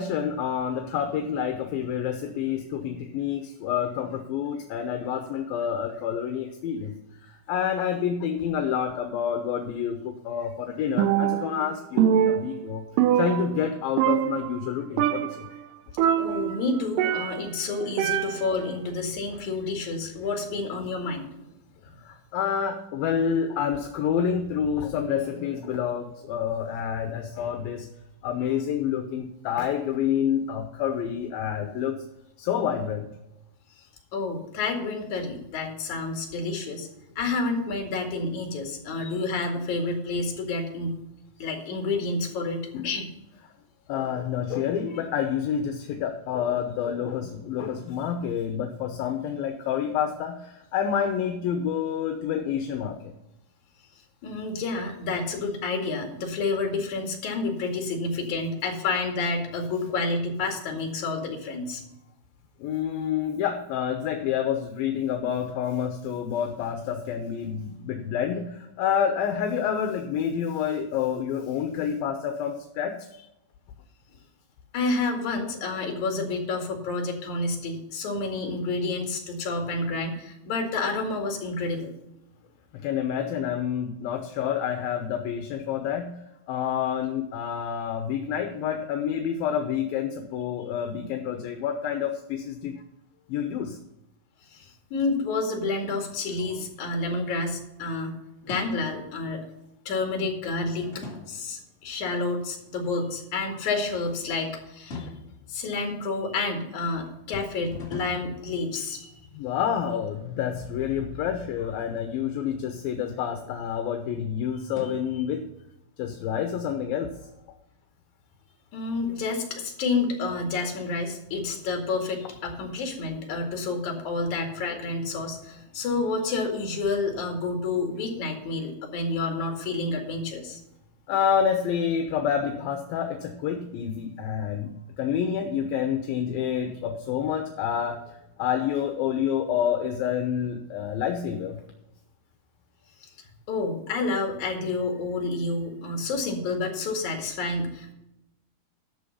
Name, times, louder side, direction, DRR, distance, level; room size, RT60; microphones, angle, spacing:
voice 1, 0.0-6.9 7.2-15.5 16.3-16.4 17.1-17.3 22.0-27.9 28.2-32.0 32.4-33.1 42.7-42.9 43.9-53.1 62.6-73.0 82.7-86.2 86.5-92.8 93.3-93.8 109.3-115.4 116.0-117.1 131.1-134.7 135.0-141.6, left 8 dB, 75° left, 5 dB, 2.6 m, -28 dB
Percussion, 11.0-11.7 12.0-13.7 14.0-14.7 15.0-15.5 16.0-17.6 18.0-18.6, right 10 dB, 80° right, 1.9 m, -24 dB
voice 2, 16.2-21.3 34.1-36.9 37.2-41.0 41.4-43.1 44.9-45.0 54.2-61.8 74.7-81.9 94.5-98.2 98.4-99.4 99.8-105.1 105.5-109.1 118.7-130.6 143.0-143.1 143.5-147.9, left 3 dB, 55° left, 2 dB, 3.3 m, -29 dB
sound 1, 96.1-97.8 98.5-99.1 100.8-101.6 103.6-104.4 104.9-106.0 107.6-109.0 111.4-113.9 114.8-115.7, left 3 dB, 25° left, 1.4 m, -44 dB
12.0 x 7.2 x 5.6 m, 0.88 s
omnidirectional pair, 4.4 m